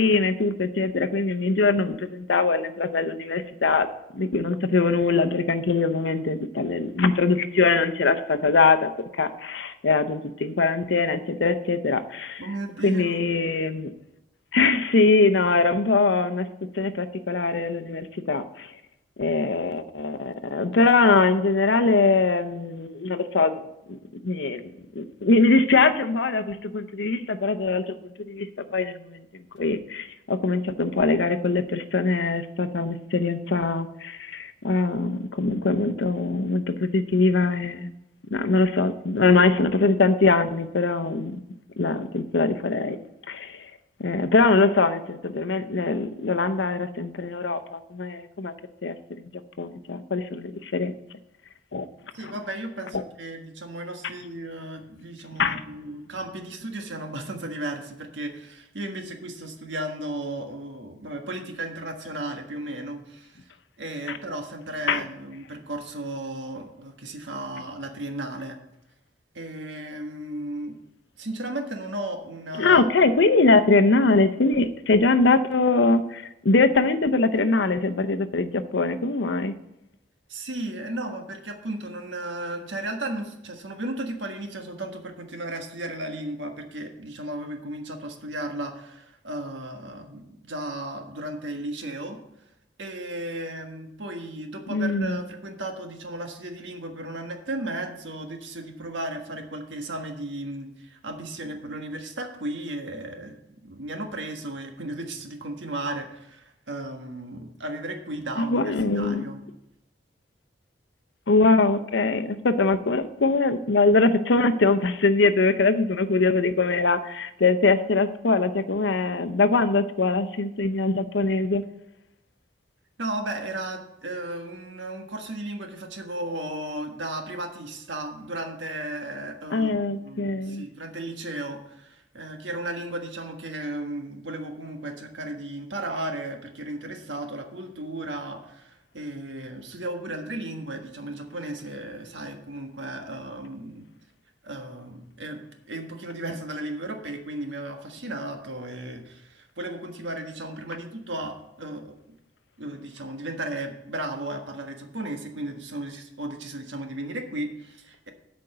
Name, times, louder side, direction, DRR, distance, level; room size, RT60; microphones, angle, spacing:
voice 1, 0.0-3.9 4.1-12.4 12.8-13.9 14.5-16.5 16.7-18.7 19.2-23.6 23.9-24.0 24.2-27.8 28.2-29.2 29.6-37.9 38.3-41.4 41.8-43.0 43.3-43.7 44.0-48.5 48.8-49.2 49.6-50.9 51.7-51.9 52.2-52.3 52.9-53.0 55.4-55.6 64.1-64.2 64.9-65.0 72.6-79.5 94.7-95.2 108.4-109.2 111.3-121.6 129.5-130.6, left 3 dB, 75° left, 10 dB, 0.6 m, -22 dB
voice 2, 12.4-13.2 52.1-63.4 63.8-68.6 69.3-70.8 71.2-72.8 80.3-92.2 92.8-109.4 123.0-143.9 144.4-145.4 145.7-152.0 152.6-158.1, right 1 dB, 85° right, 4 dB, 1.4 m, -35 dB
8.5 x 5.2 x 7.8 m, 0.87 s
head